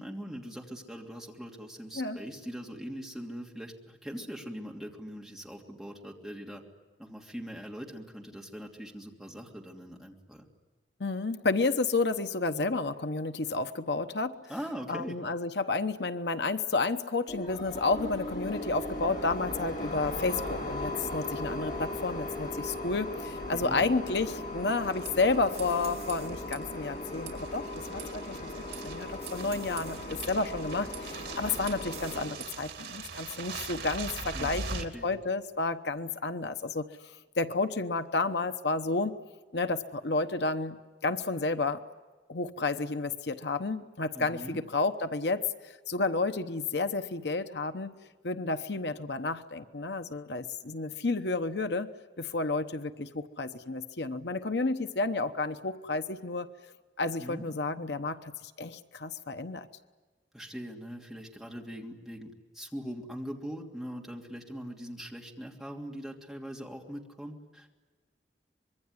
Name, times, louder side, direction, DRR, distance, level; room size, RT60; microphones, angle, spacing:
voice 1, 0.0-6.6 7.0-10.5 14.5-15.2 23.5-23.9 34.3-35.1 44.1-44.6 57.2-57.4 60.3-67.7, equal, ahead, -1 dB, 2.9 m, -41 dB
voice 2, 11.0-14.4 14.9-27.7 27.9-36.8 37.4-39.2 39.5-40.8 41.0-41.8 42.3-47.9 48.2-51.9 52.2-56.5 57.0-59.7, left 3 dB, 70° left, 9 dB, 1.0 m, -31 dB
sound 1, 17.3-32.3, left 1 dB, 45° left, 4.8 m, -38 dB
sound 2, 24.8-33.0, right 8 dB, 40° right, 4.6 m, -49 dB
sound 3, 27.4-34.8, right 4 dB, 80° right, 2.9 m, -41 dB
25.0 x 22.0 x 9.8 m, 1.3 s
head